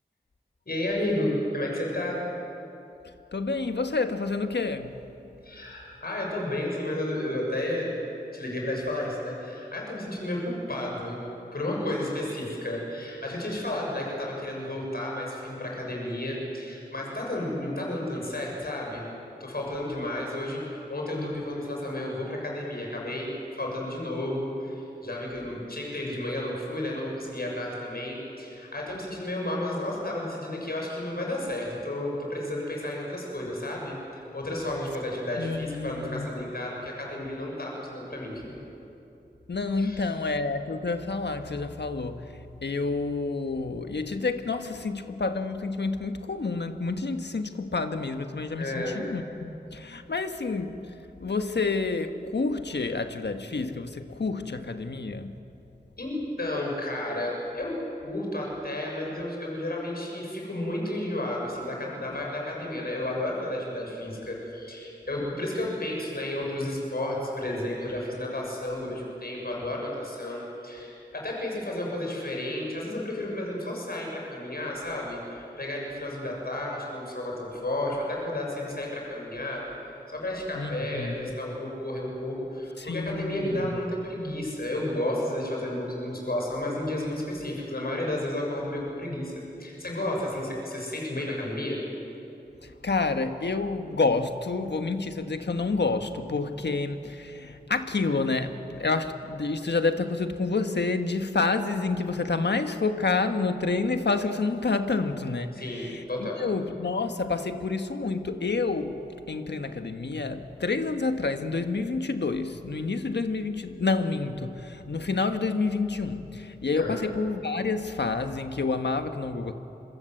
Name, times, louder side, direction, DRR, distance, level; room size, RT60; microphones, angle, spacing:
voice 1, 0.7-2.2 5.4-8.0 8.3-11.2 11.5-19.1 19.4-38.4 39.8-40.1 48.6-49.0 56.0-57.7 58.0-79.8 80.1-89.3 89.6-91.8 105.5-106.4 116.7-117.0, left 1 dB, 60° left, -2 dB, 6.9 m, -32 dB
voice 2, 3.3-4.9 35.4-36.5 39.5-42.2 42.6-50.7 51.2-55.3 80.5-81.3 82.8-83.7 92.8-109.0 109.3-119.5, left 3 dB, 80° left, 7 dB, 1.4 m, -29 dB
26.0 x 24.0 x 7.8 m, 2.9 s
wide cardioid pair, 55°, 17 cm